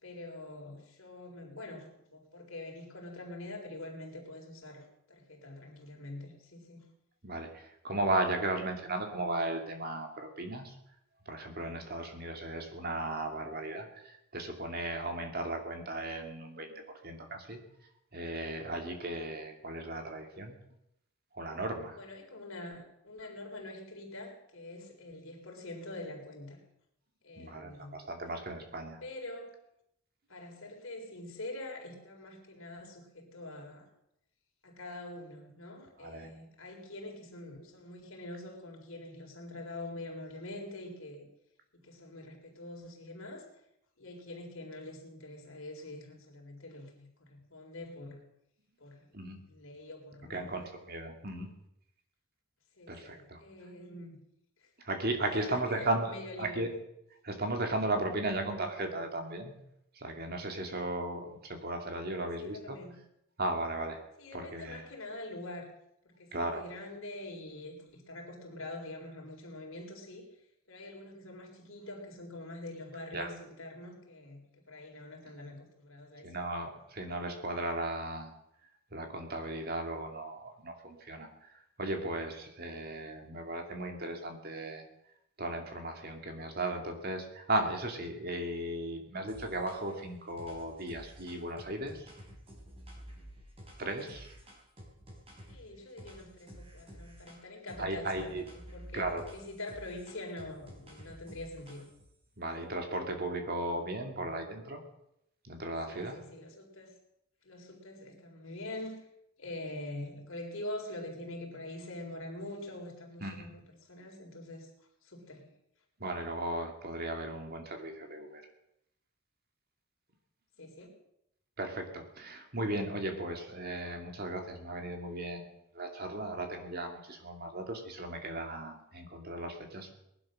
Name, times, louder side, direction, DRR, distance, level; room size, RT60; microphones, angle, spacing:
voice 1, 0.0-6.9 22.0-26.6 27.2-28.0 29.0-29.5 30.3-33.9 34.6-41.3 41.7-43.5 44.0-48.2 48.8-50.6 52.8-54.2 54.6-54.7 55.3-56.7 62.2-63.0 64.2-65.7 66.0-70.3 70.7-76.3 95.5-101.8 105.9-107.0 107.4-109.1 109.4-114.7 115.0-115.5 120.6-120.9, left 2 dB, 65° left, 1 dB, 4.1 m, -45 dB
voice 2, 7.2-10.7 11.3-17.6 18.1-20.5 21.3-22.0 27.4-29.0 36.0-36.3 49.1-49.4 50.3-50.6 50.9-51.5 52.9-53.4 54.8-56.7 57.2-59.5 59.9-62.8 63.4-64.0 64.3-64.8 66.3-66.7 73.1-73.3 76.2-78.3 78.9-84.8 85.4-92.1 93.8-94.4 97.8-98.4 98.9-99.2 102.4-104.8 105.4-106.2 113.2-113.5 116.0-118.4 121.6-125.4 125.7-129.9, right 2 dB, 45° right, 4 dB, 2.5 m, -36 dB
sound 1, 89.3-90.0 90.4-95.6 96.0-97.4 97.7-102.1, equal, 25° right, 4.7 m, -51 dB
19.5 x 11.5 x 6.4 m, 0.79 s
head